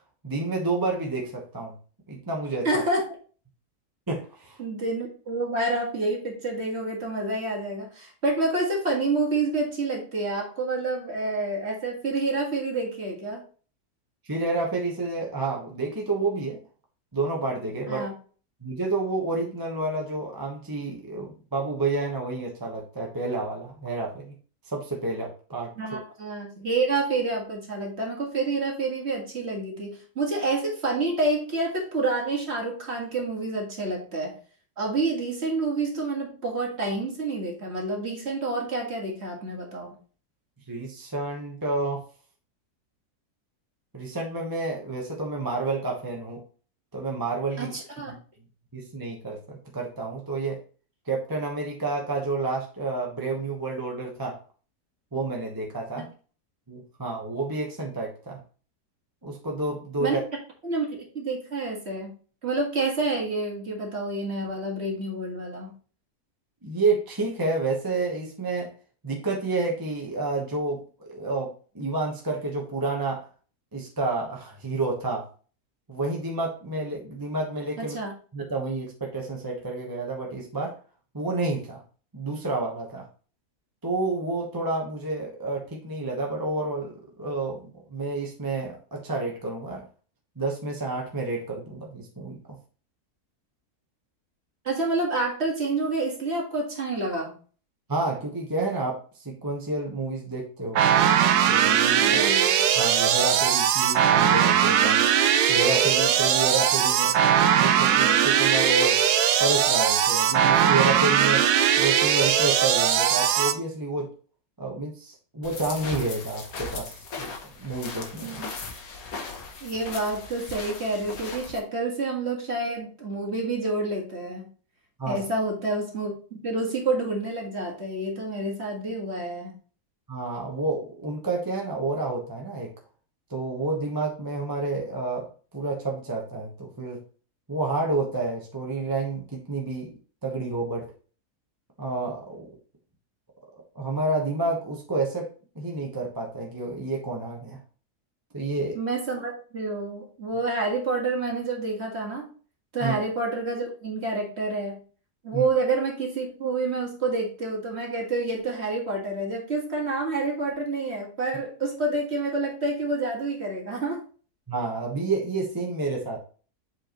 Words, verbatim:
दिन में दो बार भी देख सकता हूँ, इतना मुझे अच्छा दिन में दो बार आप यही पिक्चर देखोगे तो मजा ही आ जाएगा। बट मेरे को ऐसे फनी मूवीज भी अच्छी लगती है आपको, मतलब अ, ऐसे फिर हेरा फेरी देखी है क्या? फिर हेरा फेरी से, हाँ देखी तो वो भी है, दोनों पार्ट देखे, बट हाँ। मुझे तो वो ओरिजिनल वाला जो आमची बाबू भैया है ना, वही अच्छा लगता है, पहला वाला हेरा फेरी, सबसे पहला पार्ट हाँ जो। हाँ, हेरा फेरी आपको अच्छा लगता है, मेरे को फिर हेरा फेरी भी अच्छी लगी थी। मुझे ऐसे फनी टाइप की या फिर पुराने शाहरुख खान के मूवीज अच्छे लगते हैं। अभी रीसेंट मूवीज तो मैंने बहुत टाइम से नहीं देखा, मतलब रीसेंट और क्या क्या देखा है आपने बताओ। रिसेंट रिसेंट में मैं, वैसे तो मैं मार्वल का फैन हूँ, तो मैं मार्वल की अच्छा। मिस नहीं कर सकता करता हूँ, तो ये कैप्टन अमेरिका का जो last brave new world order था, वो मैंने देखा था। हाँ वो भी एक्शन टाइप था, उसको दो दो मैंने ढाई। कैप्टन अमेरिका देखा है ऐसे, तो मतलब कैसा है ये ये बताओ, ये नया वाला ब्रेव न्यू वर्ल्ड वाला। ये ठीक है वैसे, इसमें दिक्कत ये है कि अ, जो अ, इवांस करके जो पुराना इसका हीरो था, वही दिमाग में ले, दिमाग में लेके अच्छा। मैं था, वही एक्सपेक्टेशन सेट करके गया था, बट इस बार वो नहीं था, दूसरा वाला था। तो वो थोड़ा मुझे अ, ठीक नहीं लगा, बट ओवरऑल मैं इसमें अच्छा रेट करूंगा, दस में से आठ में रेट कर दूंगा इस मूवी को। अच्छा, मतलब एक्टर चेंज हो गया इसलिए आपको अच्छा नहीं लगा? हाँ क्योंकि क्या है ना, आप सिक्वेंशियल मूवीज देखते हो, तो वो हाँ, ये हेरा फेरी सीरीज आप देखते हो, तो हेरा फेरी पहली हेरा फेरी में जैसे कि अक्षय कुमार और परेश रावल थे, अभी दूसरी हेरा फेरी में वो तीन लड़के कर रहेंगे, तो आपको ऑब्वियसली वो मीन्स वो चाम नहीं रहेगा आपके पास मूवी देखने में। ये बात तो सही कह रहे हो, क्योंकि शक्ल से हम लोग शायद मूवी भी जोड़ लेते हैं। हाँ। ऐसा होता है उस मूवी, फिर उसी को ढूंढने लग जाते हैं, ये तो मेरे साथ भी हुआ है। हाँ वो उनका क्या है ना, ओरा होता है ना एक, तो वो दिमाग में हमारे अ, पूरा छप जाता है, तो फिर वो हार्ड होता है, स्टोरी लाइन कितनी भी तगड़ी हो, बट हमारा दिमाग उसको एक्सेप्ट ही नहीं कर पाता है कि ये कौन आ गया, तो ये। मैं समझ रही हूँ, वो हैरी पॉटर मैंने जब देखा था ना, तो हम्म। हैरी पॉटर का जो मेन कैरेक्टर है, वो हम्म। अगर मैं किसी मूवी में उसको देखती हूँ तो मैं कहती हूँ ये तो हैरी पॉटर है, जबकि उसका नाम हैरी पॉटर नहीं है, पर उसको देख के मेरे को लगता है कि वो जादू ही करेगा हाँ अभी ये ये सेम मेरे साथ,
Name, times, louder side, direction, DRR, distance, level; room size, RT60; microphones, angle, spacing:
voice 1, 0.2-1.7 2.1-2.8 4.1-4.6 14.2-16.6 17.1-18.1 18.6-24.3 24.6-26.0 40.7-42.0 43.9-46.4 46.9-47.7 48.1-48.2 48.7-50.6 51.1-54.4 55.1-56.1 56.7-58.4 59.2-60.2 66.6-68.7 69.0-73.3 73.7-75.3 75.9-78.0 78.3-80.7 81.1-81.8 82.1-83.1 83.8-87.6 87.9-89.9 90.4-92.4 97.9-100.9 101.5-102.3 102.7-105.0 105.5-107.1 107.5-109.0 109.4-111.4 111.8-114.1 114.6-116.9 117.2-118.4 125.0-125.2 130.1-132.7 133.3-135.3 135.5-137.0 137.5-140.9 141.8-142.5 143.7-145.3 145.5-147.6 148.3-148.8 152.8-152.9 155.3-155.4 164.5-166.2, right 3 dB, 15° right, 0 dB, 1.0 m, -29 dB
voice 2, 2.6-3.1 4.6-13.4 17.9-18.1 25.8-34.4 34.8-39.9 47.6-48.1 60.0-60.2 60.6-62.2 62.4-65.8 77.8-78.1 94.6-97.3 102.0-102.5 118.2-118.5 119.6-124.5 125.1-126.1 126.4-129.6 148.7-152.3 152.7-154.8 155.2-164.0, right 3 dB, 40° right, -1 dB, 2.1 m, -28 dB
sound 1, 100.8-113.5, right 9 dB, 80° right, 1.2 m, -20 dB
sound 2, 115.4-121.6, left 4 dB, 65° left, 1.6 m, -38 dB
7.7 x 4.7 x 3.1 m, 0.39 s
omnidirectional pair, 1.7 m